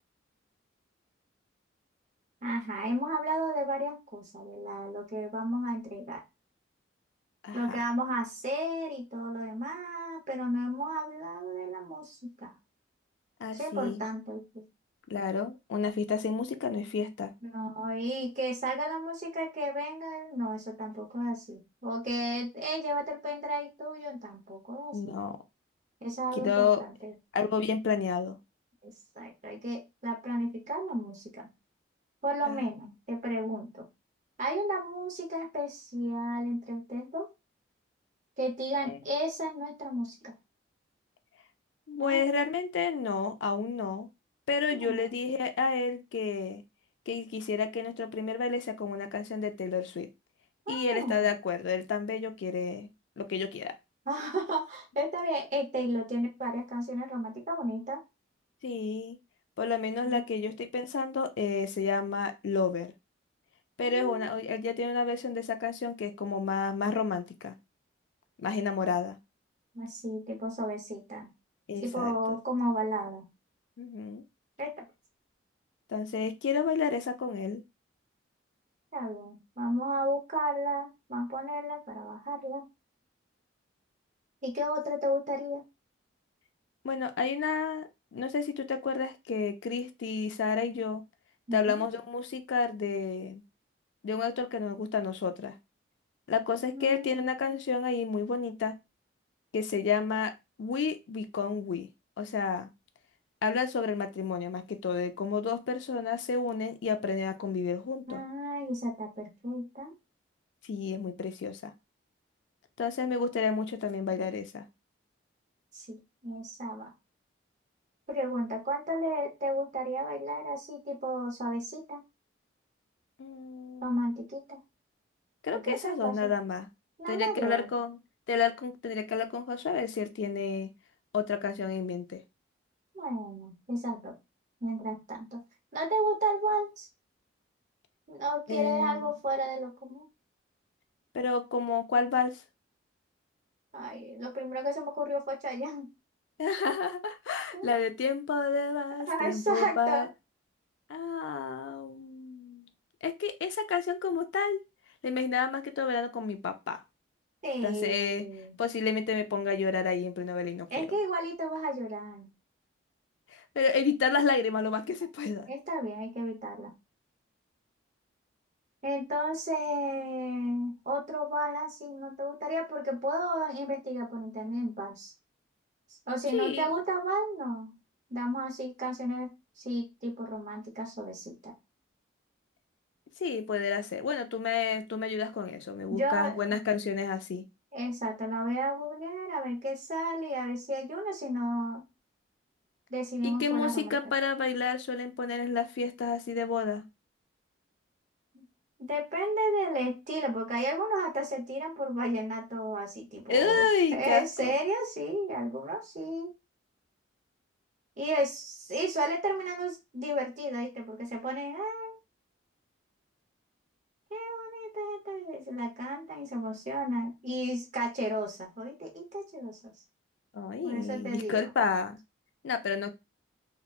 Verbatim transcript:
Ajá, hemos hablado de varias cosas, ¿verdad? Lo que vamos a entregar, lo que Ajá. vamos a hacer y todo lo demás, pero no hemos hablado de la música. Eso es Así, importante, ¿viste? claro. Una fiesta sin música no es fiesta. No, y que salga la música que venga, no, eso tampoco es así. O que, eh, llévate el pendrive tuyo, tampoco es así. No. Eso es algo Quiero importante. algo bien planeado. Exacto, hay que la- planificar la música. Por lo Ah, menos, te pregunto, ¿hay una música especial entre ustedes dos que digan, eh, esa es nuestra música? Pues ¿No? realmente no, aún no. Pero yo le No. dije a él que, que quisiera que nuestro primer baile sea con una canción de Taylor Swift. Y él está de Ah. acuerdo. Él tan bello quiere lo que yo quiera. Está bien, eh, Taylor tiene varias canciones románticas bonitas. Sí, por lo menos la que yo estoy pensando eh, se llama Lover. Pero es una, Mm. él ya tiene una versión de esa canción que es como más, más romántica, más enamorada. Así, tipo suavecita, tipo Exacto. como balada. Ujú. Está Entonces, quiero bailar esa con él. está bien. Vamos a buscarla, vamos a ponerla para bajarla. ¿Y qué otra te gustaría? Bueno, hay una, no sé si tú te acuerdas que Cristi, Sara y yo te hablamos Ujú. de un musical de, de un actor que nos gusta a nosotras. La cosa es que él tiene una canción ahí muy bonita que se llama We Become We. O sea, habla sobre el matrimonio más que todo, de cómo dos personas se unen y aprenden a convivir juntos. Ay, esa está perfecta. Sí, es muy preciosa. Entonces me gustaría mucho también bailar esa. Sí, esa va. Pregunta, ¿cuánto le, te gustaría bailar así, tipo suavecita, Mm, romantiquita? Creo Porque que eso esas es dos fácil. nada más. Nada Tendría más que hablar dos. con, tendría con, tendría que hablar con Josué a ver si él tiene otra canción en mente. Bueno, esas dos. Mientras tanto. ¿No te gusta el vals? ¿No quieres Eh, algo fuera de lo común? pero como cuál vals. Ay, lo primero que se me ocurrió fue Chayanne. La de tiempo de vals, tiempo Exacto. va. Ah, mm, es que esa canción como tal, la imaginaba más que todo bailando con mi papá. Entonces, Sí. posiblemente me ponga a llorar ahí en pleno baile y no Es que quiero. igualito vas a llorar. Pero evitar las lágrimas lo más que se pueda. Está bien, hay que evitarla. Entonces, otro bar así no te gustaría porque puedo investigar por internet bars. O si no te Sí, gusta bar, no. Damos así canciones, sí, tipo románticas, suavecitas. sí, poder ser. Bueno, tú me, tú me ayudas con eso, me Yo, buscas buenas canciones así. exacto, la voy a googlear a ver qué sale, a ver si hay una, si no, ¿Y decidimos qué por la música romántica. para bailar suelen poner en las fiestas así de boda? Depende del estilo, porque hay algunos hasta se tiran por vallenato así, tipo, ¡Uy, qué ¿en asco! serio? Sí, algunos sí. Y, es, y suele terminando divertido, ¿viste? Porque se ponen, ¡ah, qué bonita esta! Y se la cantan y se emocionan. Y es cacherosas, ¿oíste? Y cacherosas. Por Ay, eso te digo. disculpa. No, pero no.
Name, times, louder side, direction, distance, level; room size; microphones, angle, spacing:
voice 1, 2.4-6.2 7.5-12.5 13.5-14.6 17.4-25.1 26.0-27.1 28.8-28.9 29.2-31.4 32.2-33.9 34.4-37.3 38.4-40.3 42.0-42.2 44.7-45.1 50.7-51.3 54.1-58.0 60.0-60.2 63.8-64.3 69.7-71.3 71.8-73.3 74.6-74.8 78.9-82.7 84.4-85.6 91.5-91.8 96.6-97.3 108.1-109.9 115.7-116.9 118.1-122.0 123.8-124.6 125.5-126.3 127.0-127.7 132.9-134.1 134.6-135.4 135.7-136.9 138.1-140.1 143.7-145.9 147.5-147.7 149.1-150.1 157.4-158.6 160.7-162.3 165.5-166.7 168.8-175.1 176.1-177.8 178.1-179.3 179.6-181.5 185.9-186.5 187.7-191.8 192.9-193.9 198.3-198.4 198.8-206.3 208.0-212.0 214.1-219.7 220.6-221.5, right 1 dB, 40° right, 0.8 m, -33 dB
voice 2, 7.4-7.8 13.4-14.0 15.1-17.3 24.9-25.4 26.4-26.8 27.3-28.4 32.5-32.6 38.8-39.0 41.9-44.1 44.5-46.6 47.1-50.1 50.7-52.9 53.2-53.8 58.6-59.2 59.6-62.9 63.8-67.5 68.4-69.2 71.7-72.4 73.8-74.2 75.9-77.6 86.8-91.0 91.5-93.4 94.0-95.5 96.3-98.8 99.5-100.3 100.6-101.9 102.2-102.7 103.4-108.2 110.7-111.7 112.8-114.7 123.2-124.0 125.4-126.7 127.1-128.0 128.3-130.7 131.1-132.2 138.5-139.0 141.1-142.3 146.4-150.1 150.9-152.6 153.0-154.6 155.0-156.8 157.6-158.2 158.6-160.9 163.6-165.5 176.3-176.7 183.2-187.4 193.2-196.8 203.3-204.5 220.3-222.0 222.4-222.9, left 5 dB, 75° left, 0.4 m, -30 dB
2.9 x 2.1 x 2.3 m
head